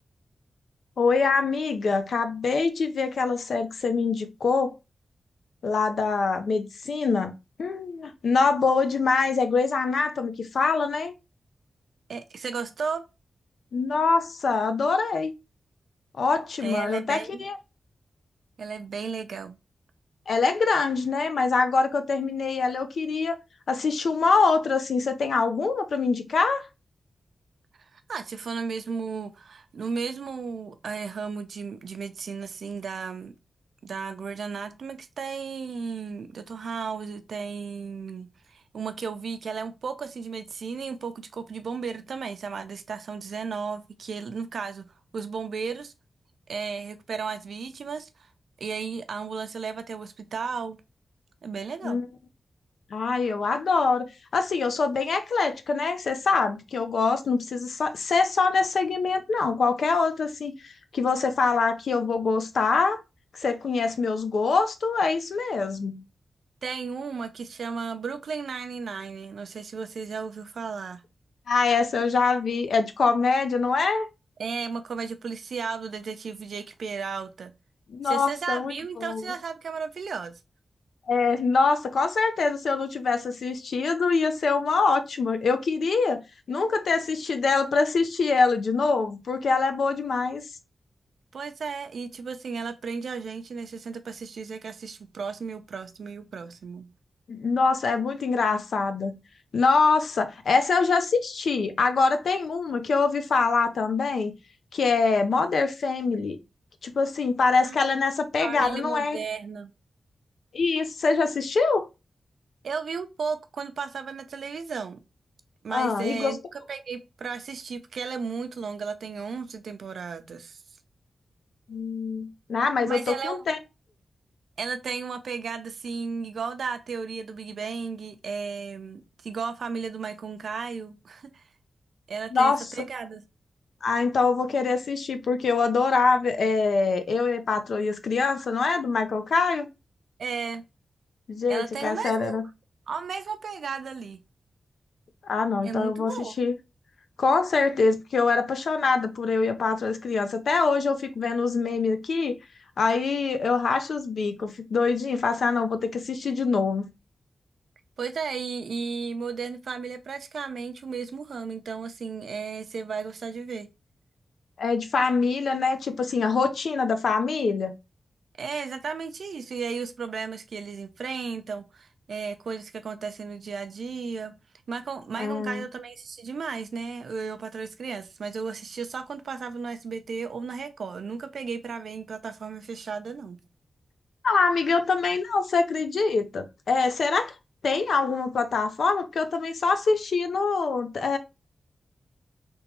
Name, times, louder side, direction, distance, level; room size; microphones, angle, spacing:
voice 1, 1.0-4.7 5.6-7.3 7.6-11.1 13.7-15.3 16.2-17.6 20.3-23.4 23.7-26.6 51.8-52.1 52.9-54.0 54.3-63.0 63.4-66.0 71.5-74.1 77.9-79.2 81.1-86.2 86.5-90.4 97.3-99.2 99.5-104.3 104.7-106.4 106.8-109.2 110.5-111.9 115.7-116.4 121.7-123.6 132.3-132.7 133.8-139.7 141.3-142.4 145.2-146.6 147.2-152.3 152.8-156.9 164.6-167.7 175.2-175.6 184.2-187.3 187.6-191.2, left 4 dB, 75° left, 0.6 m, -24 dB
voice 2, 12.1-13.1 16.6-17.4 18.6-19.6 27.8-33.3 33.8-45.9 46.5-48.3 48.6-50.8 51.4-52.0 66.6-71.0 74.4-77.5 78.0-80.4 91.3-96.9 107.6-107.8 108.4-109.7 112.6-115.0 115.6-120.6 122.8-123.4 124.6-131.4 132.1-133.2 140.2-140.6 141.5-142.4 142.9-144.2 145.6-146.3 158.0-163.7 168.4-174.3 174.7-183.4, right 5 dB, 75° right, 0.5 m, -34 dB
3.5 x 3.0 x 2.9 m
wide cardioid pair, 115°, 0 cm